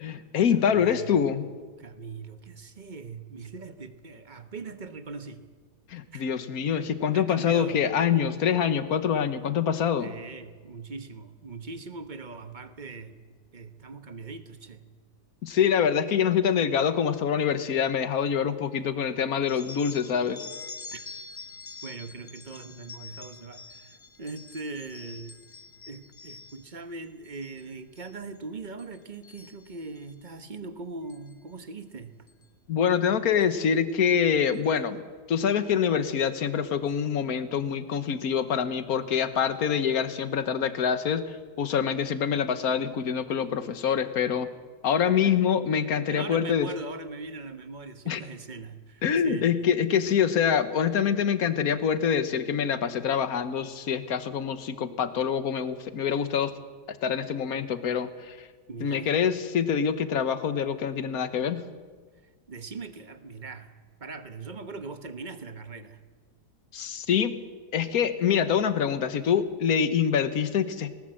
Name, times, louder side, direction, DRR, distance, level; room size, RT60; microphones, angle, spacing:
voice 1, 0.0-1.5 5.9-10.1 15.4-20.4 32.7-35.0 35.3-44.5 44.8-46.7 48.1-48.2 49.0-56.5 56.9-58.5 58.8-61.6 66.7-67.3 67.7-70.9, left 7 dB, 65° left, 12 dB, 1.5 m, -25 dB
voice 2, 0.5-1.1 1.8-5.5 6.1-6.2 7.1-7.8 10.0-13.3 13.5-14.9 20.9-21.0 21.8-25.4 25.9-32.1 45.2-45.3 46.1-49.5 49.9-50.0 58.7-59.1 62.5-63.7 64.0-66.0, right 3 dB, 30° right, 10 dB, 1.2 m, -40 dB
sound 1, 19.5-26.8 27.3-27.6 28.0-28.4 28.8-30.1 31.1-31.3 32.3-32.4 33.4-33.5 33.9-34.0 34.5-34.8, left 4 dB, 35° left, 1.1 m, -46 dB
19.0 x 19.0 x 7.7 m, 1.5 s
omnidirectional pair, 1.7 m